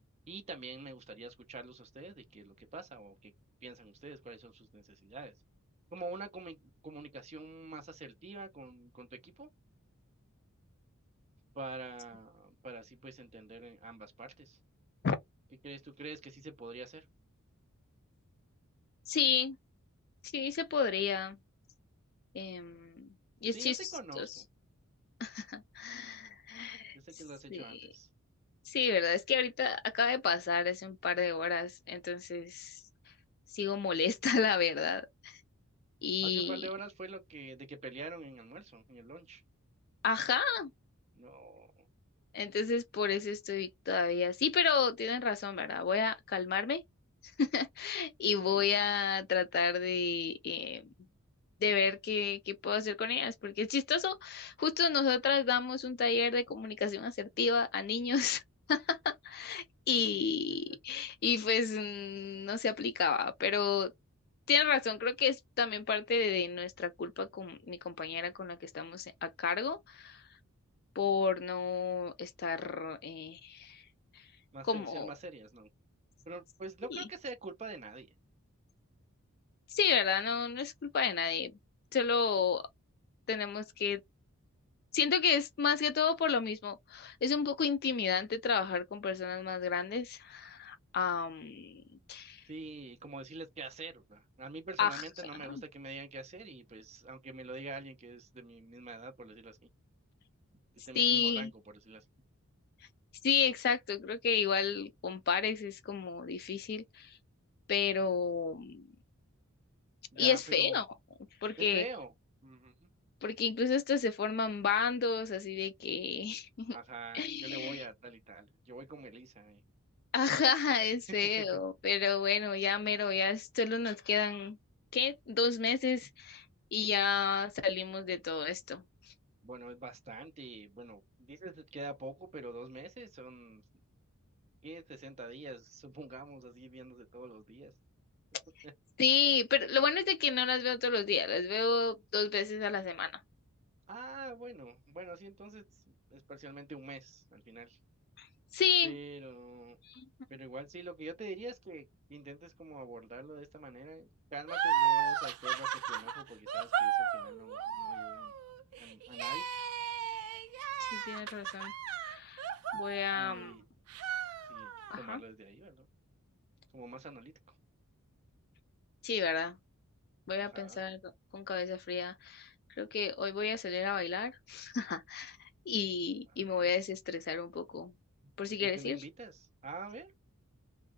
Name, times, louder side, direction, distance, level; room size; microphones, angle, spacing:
voice 1, 0.3-3.3 3.6-5.3 5.9-9.5 11.5-14.6 15.6-17.1 23.5-24.5 26.9-28.1 36.2-39.4 41.1-41.9 48.4-48.7 60.1-60.3 74.5-75.7 76.3-78.1 92.5-99.7 100.9-102.0 110.1-110.8 111.6-112.1 112.4-112.9 116.7-119.6 121.1-121.4 128.1-128.2 129.4-133.6 134.6-137.7 143.9-147.8 148.8-149.8 150.3-158.3 158.8-159.4 163.1-163.6 164.5-164.7 165.0-165.9 166.7-167.6 170.4-170.8 176.3-176.7 178.5-180.1, right 3 dB, 30° right, 0.5 m, -46 dB
voice 2, 19.1-19.6 20.3-21.4 22.3-23.1 23.4-24.3 25.2-27.0 27.5-27.9 28.7-32.8 33.5-35.4 36.0-36.6 40.0-40.7 42.3-46.8 47.4-50.8 51.6-58.4 58.7-63.9 64.5-70.2 71.0-73.8 74.7-75.1 76.9-77.0 79.7-81.5 81.9-82.6 83.3-84.0 84.9-91.8 92.1-92.4 94.8-95.0 101.0-101.5 103.2-107.1 107.7-108.8 110.2-110.9 111.4-111.8 113.2-116.8 117.1-117.8 120.1-124.6 124.9-126.4 126.7-128.8 139.0-143.1 148.2-148.3 148.5-148.9 149.9-150.0 160.8-161.7 162.0-162.4 162.7-163.5 164.9-165.2 169.0-169.6 170.3-171.0 171.3-172.5 172.8-175.4 175.7-177.9 178.4-179.0, left 6 dB, 45° left, 0.3 m, -31 dB
sound 1, 154.5-163.5 163.9-164.9, right 10 dB, 85° right, 0.3 m, -34 dB
2.5 x 2.2 x 2.3 m
head